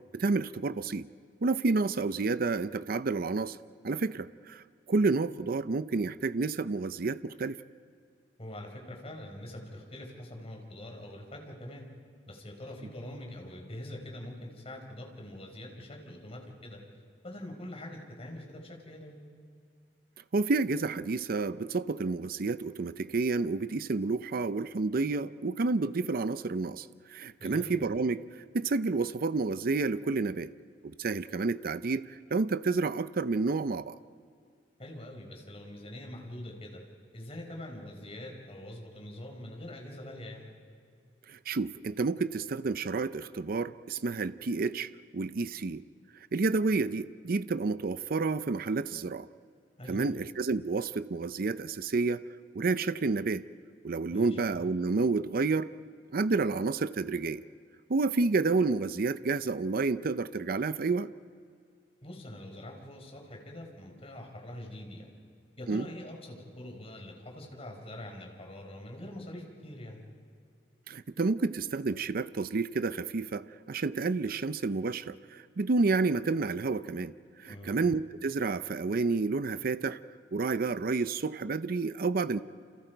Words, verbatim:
بتعمل اختبار بسيط، ولو في نقص أو زيادة أنت بتعدل العناصر. على فكرة كل نوع خضار ممكن يحتاج نسب مغذيات مختلفة. هو على فكرة فعلا النسب بتختلف حسب نوع الخضار أو الفاكهة كمان. بس يا ترى في برامج أو أجهزة كده ممكن تساعد في ضبط المغذيات بشكل أوتوماتيك كده، بدل ما كل حاجة تتعمل كده بشكل يدوي؟ هو في أجهزة حديثة بتظبط المغذيات أوتوماتيكيا وبتقيس الملوحة والحمضية وكمان بتضيف العناصر الناقصة. كمان في جميل. برامج بتسجل وصفات مغذية لكل نبات، وبتسهل كمان التعديل لو أنت بتزرع أكتر من نوع مع بعض. حلو أوي، بس لو الميزانية محدودة كده، إزاي أتابع المغذيات أو أضبط النظام من غير أجهزة غالية يعني؟ شوف أنت ممكن تستخدم شرائط اختبار اسمها ال بي إتش وال إي سي اليدوية. دي دي بتبقى متوفرة في محلات الزراعة. أيوه كمان أيوه. التزم بوصفة مغذيات أساسية وراقب شكل النبات، ولو اللون ماشي. بقى أو النمو اتغير عدل العناصر تدريجيا. هو في جداول مغذيات جاهزة أونلاين تقدر ترجع لها في أي وقت. بص، أنا لو زرعت فوق السطح كده في منطقة حرها شديد يعني، يا ترى مم. إيه أبسط الطرق بقى اللي تحافظ كده على الزرع من الحرارة من غير مصاريف كتير يعني؟ أنت ممكن تستخدم شباك تظليل كده خفيفة عشان تقلل الشمس المباشرة بدون يعني ما تمنع الهواء. كمان كمان آه. ممكن تزرع في أواني لونها فاتح، وراعي بقى الري الصبح بدري أو بعد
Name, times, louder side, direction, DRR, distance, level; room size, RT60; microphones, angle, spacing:
voice 1, 0.1-1.1 1.4-3.6 3.8-7.6 20.3-30.5 30.8-34.0 41.3-45.8 46.3-49.3 49.9-52.2 52.5-53.4 53.8-55.7 56.1-57.4 57.9-61.1 65.7-65.9 70.9-77.1 77.4-80.0 80.3-82.4, right 3 dB, 55° right, 14 dB, 0.6 m, -30 dB
voice 2, 8.4-11.9 12.3-16.8 17.2-19.2 27.4-27.7 34.8-36.8 37.1-40.5 49.8-50.2 54.1-54.4 62.0-65.2 65.6-70.0 77.5-77.8, left 1 dB, 35° left, 1 dB, 4.4 m, -44 dB
29.5 x 28.0 x 4.6 m, 2.2 s
head